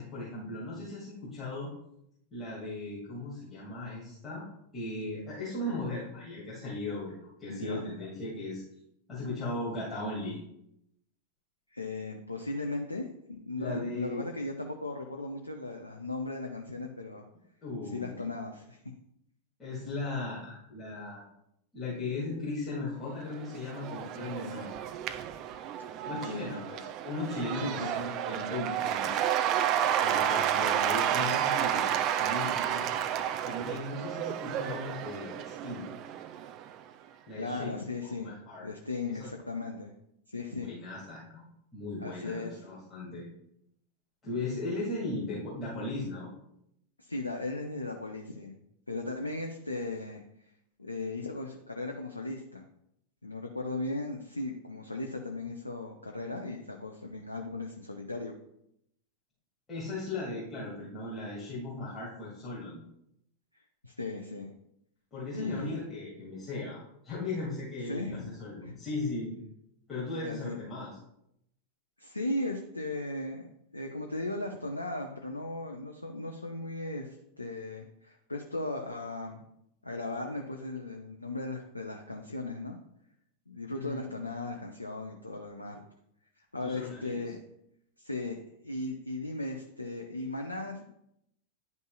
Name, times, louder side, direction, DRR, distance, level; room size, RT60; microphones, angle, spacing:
voice 1, 0.0-1.7 2.3-4.4 4.7-8.6 9.1-10.4 13.6-14.2 17.6-18.2 19.6-21.2 21.7-24.7 26.1-29.3 30.0-32.9 33.4-35.9 37.3-37.7 38.2-38.6 39.1-39.2 40.5-41.4 41.7-43.3 44.2-46.3 59.7-62.8 65.1-69.4 69.9-70.9 83.7-84.0 86.6-87.2, left 2 dB, 20° left, -8 dB, 2.2 m, -37 dB
voice 2, 7.5-7.8 11.7-17.3 17.8-18.8 25.3-25.4 26.0-26.6 27.6-27.9 37.3-39.9 40.3-40.7 42.0-42.6 47.0-48.6 48.9-50.5 50.8-52.6 53.2-58.4 63.8-64.5 65.3-65.7 67.8-68.8 70.2-70.6 72.0-73.5 73.7-79.4 79.8-82.8 83.5-85.8 86.5-87.4 88.0-90.9, left 2 dB, 80° left, 3 dB, 0.6 m, -37 dB
Cheering / Applause / Crowd, 23.3-36.8, right 10 dB, 40° right, 0.4 m, -31 dB
10.5 x 5.4 x 2.3 m, 0.78 s
figure-of-eight pair, 90°, 0 cm